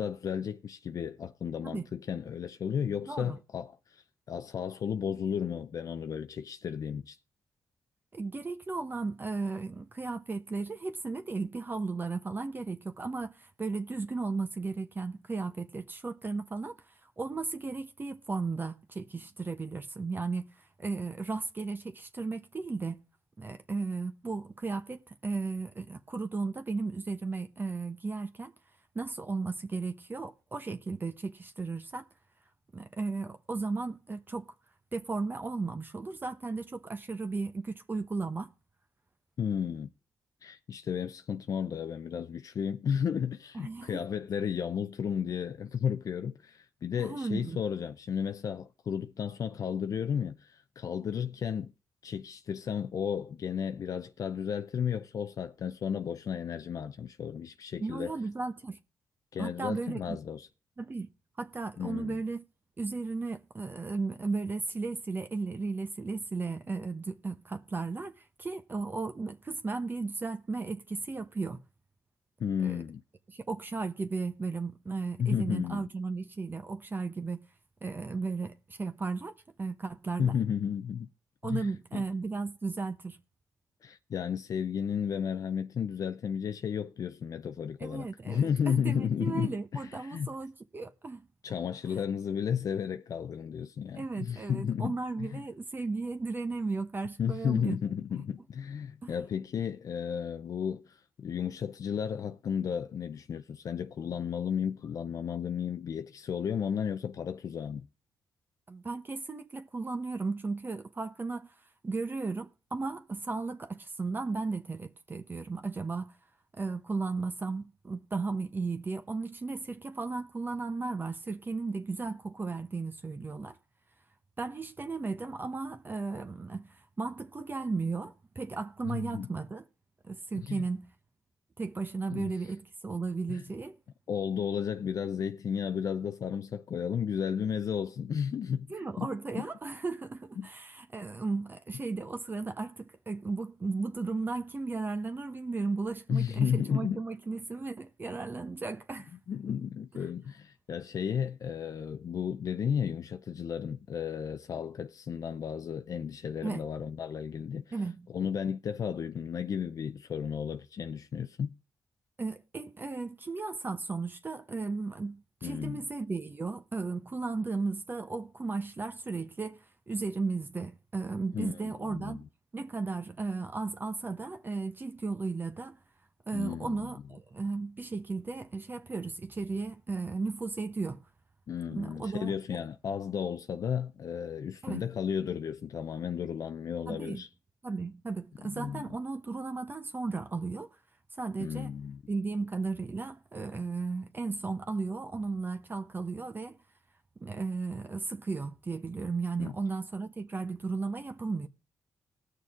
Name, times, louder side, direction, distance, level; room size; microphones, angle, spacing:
voice 1, 0.0-7.2 39.4-39.9 40.4-51.7 52.0-58.1 59.3-60.5 61.8-62.2 72.4-73.0 75.2-75.9 80.2-81.1 81.4-82.0 83.8-90.3 91.4-95.4 97.2-107.9 128.9-129.3 130.4-130.6 132.1-132.3 133.3-133.4 134.1-139.1 139.3-139.5 140.4-140.5 146.1-147.0 149.3-157.8 158.1-161.5 165.4-165.8 171.3-172.3 176.3-176.9 181.5-187.3 188.4-188.9 191.4-192.0 199.4-199.5, left 7 dB, 60° left, 0.6 m, -33 dB
voice 2, 3.1-3.4 8.1-23.0 23.4-28.5 28.9-32.0 32.7-34.4 34.9-38.5 43.5-44.0 47.0-47.6 57.8-58.8 59.4-60.2 60.8-61.1 61.4-62.4 62.8-71.6 72.6-72.8 73.3-77.4 77.8-80.3 81.4-83.2 87.8-91.2 91.9-92.0 94.0-97.8 99.0-99.1 108.7-111.5 111.8-116.2 116.5-123.6 124.4-129.6 130.0-130.9 131.6-133.8 138.7-149.1 156.4-156.6 157.7-158.1 162.2-172.2 172.5-175.8 176.3-181.0 181.7-182.6 184.6-184.8 186.9-187.2 187.6-190.7 191.2-191.7 192.1-196.6 197.2-201.5, right 4 dB, 30° right, 1.0 m, -35 dB
19.5 x 6.5 x 3.7 m
cardioid pair, 75°, 7 cm